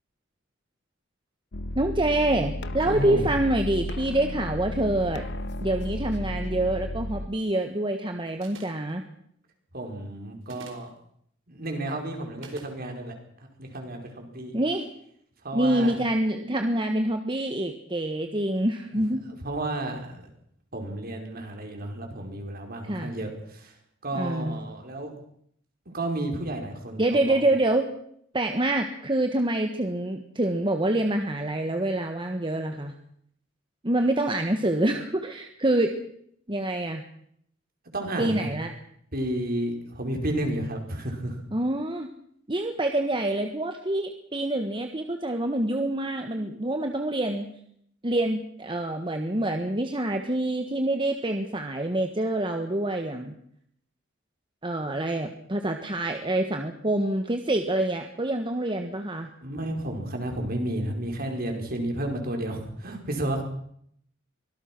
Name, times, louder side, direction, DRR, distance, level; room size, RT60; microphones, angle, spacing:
sound 1, 1.5-7.3, left 1 dB, 60° left, 1.0 m, -33 dB
voice 1, 1.7-5.2 5.6-9.0 14.5-14.9 15.5-19.2 22.8-23.1 24.1-24.6 27.0-27.9 28.3-32.9 33.8-35.9 36.5-37.0 38.2-38.7 41.5-42.1 42.5-47.5 48.0-53.3 54.6-59.3, right 1 dB, 25° right, 5 dB, 1.5 m, -26 dB
voice 2, 2.9-3.2 9.7-10.9 11.5-13.2 13.6-14.6 15.4-16.0 19.4-20.2 20.7-23.7 24.0-25.1 25.9-27.4 37.9-38.5 39.1-41.4 59.4-63.4, right 1 dB, 50° right, 3 dB, 5.0 m, -32 dB
sound 2, 8.4-8.9 10.4-10.9 12.4-12.7, right 3 dB, 75° right, 4.5 m, -46 dB
24.5 x 18.0 x 6.1 m, 0.68 s
head